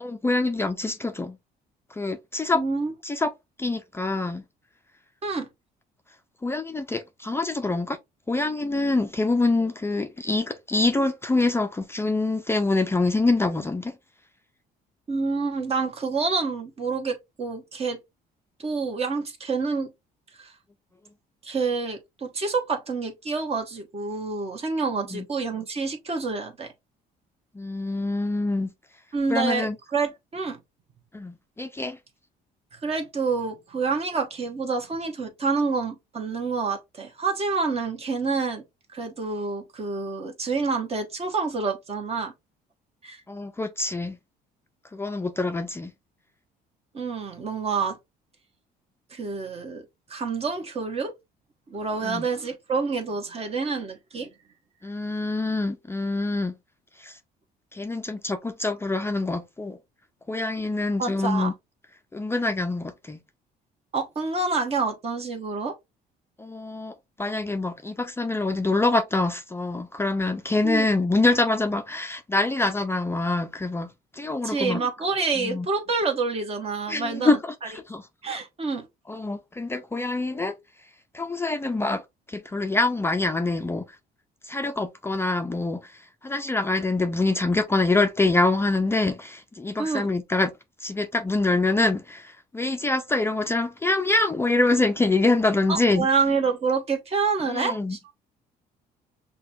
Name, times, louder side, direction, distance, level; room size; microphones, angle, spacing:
voice 1, 0.0-1.4 1.9-2.6 3.0-3.3 3.6-4.4 6.4-8.0 8.3-14.0 25.1-25.2 27.5-28.7 29.3-29.8 31.1-32.0 43.3-44.2 44.9-45.9 52.0-52.3 54.8-56.5 57.0-57.2 57.7-59.8 60.3-61.5 62.1-63.2 66.4-73.9 74.1-74.8 75.4-75.7 76.9-78.1 79.1-80.5 81.1-82.0 82.3-83.9 84.4-90.5 90.8-96.1 97.5-98.0, left 2 dB, 15° left, 0.5 m, -25 dB
voice 2, 2.5-2.9 5.2-5.5 15.1-18.0 18.6-19.9 20.4-20.5 21.4-26.7 29.1-30.6 32.7-38.6 38.9-42.3 43.0-43.2 46.9-48.0 49.1-49.8 50.1-51.1 51.7-54.3 61.0-61.5 63.9-65.7 70.6-70.9 74.4-77.4 78.2-78.9 89.8-90.1 95.7-98.1, right 4 dB, 35° right, 1.1 m, -27 dB
5.8 x 2.3 x 2.7 m
cardioid pair, 110°, 17 cm